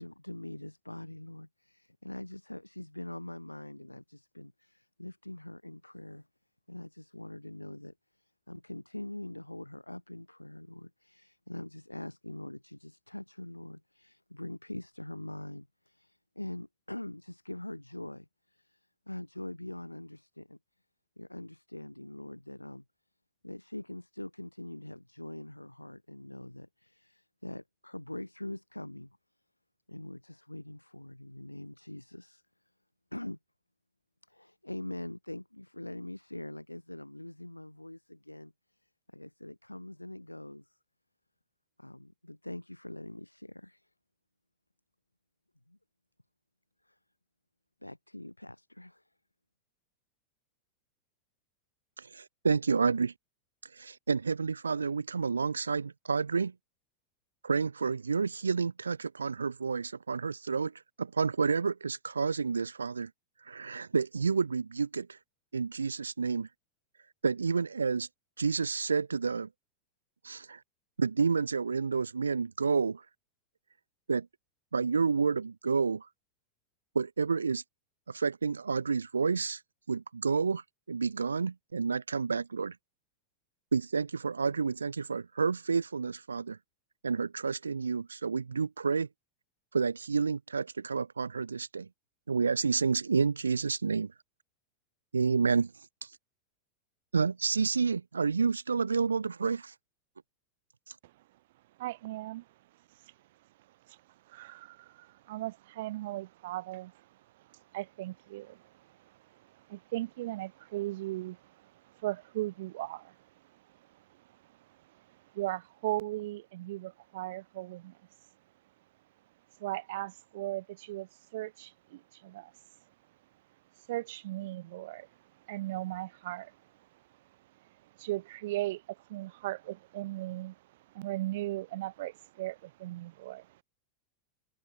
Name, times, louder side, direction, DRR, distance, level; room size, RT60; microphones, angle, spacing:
voice 1, 0.0-6.3 6.7-20.6 21.2-22.8 23.4-29.2 29.9-32.4 33.1-33.4 34.3-38.5 38.8-40.8 41.8-43.9 45.7-45.8 46.8-47.0 47.8-49.1, left 1 dB, 85° left, 1.5 m, -43 dB
voice 2, 52.0-53.1 53.8-56.5 57.4-60.7 61.0-63.1 63.5-65.2 65.5-66.5 67.2-68.1 68.4-69.5 70.2-70.6 71.0-73.0 74.1-74.3 74.7-76.1 76.9-77.6 78.1-79.6 79.9-80.6 80.9-82.7 83.7-86.6 87.0-89.1 89.7-91.9 92.3-94.1 95.1-95.7 97.1-99.7, right 5 dB, 75° right, 0.5 m, -29 dB
voice 3, 101.8-102.5 103.9-104.0 104.3-107.1 107.5-113.2 113.5-113.6 114.7-118.0 119.6-122.5 123.9-125.1 125.5-126.6 128.0-130.6 130.9-133.6, right 16 dB, 55° right, 0.8 m, -38 dB
open air
figure-of-eight pair, 90°, 0 cm